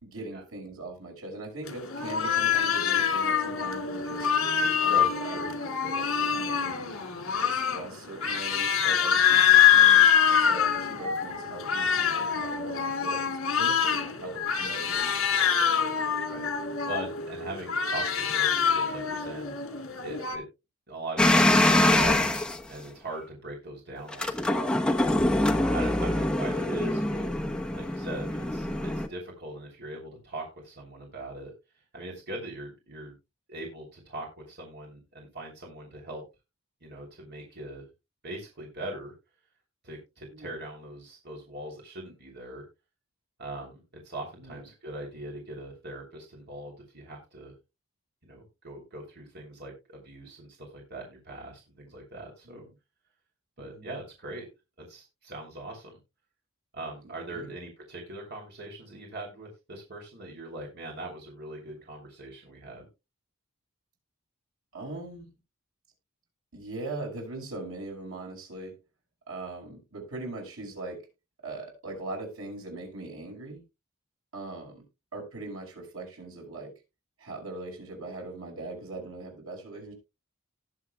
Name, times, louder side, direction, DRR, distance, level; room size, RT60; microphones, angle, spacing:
voice 1, 0.0-4.3 4.6-5.0 5.2-7.0 7.4-10.1 10.4-15.5 40.3-40.5 44.4-44.6 52.4-52.6 53.6-53.9 57.0-57.5 64.7-65.3 66.5-68.8 69.3-71.1 71.4-73.6 74.3-74.8 75.1-76.8 77.2-79.9, right 2 dB, 85° right, 1 dB, 5.6 m, -41 dB
sound 1, 1.6-20.4, left 8 dB, 75° left, 2.4 m, -25 dB
voice 2, 4.9-5.5 16.3-16.5 16.9-20.4 20.9-27.3 27.7-31.5 31.9-33.2 33.5-36.2 36.8-37.8 38.2-39.1 39.8-42.6 43.4-47.5 48.2-52.6 53.6-54.5 54.8-56.0 56.7-62.9, right 1 dB, 55° right, 0 dB, 3.1 m, -41 dB
Car Ignition and Idle, 21.2-22.6 24.1-29.1, left 1 dB, 5° left, 0.9 m, -24 dB
19.0 x 7.3 x 2.3 m, 0.25 s
head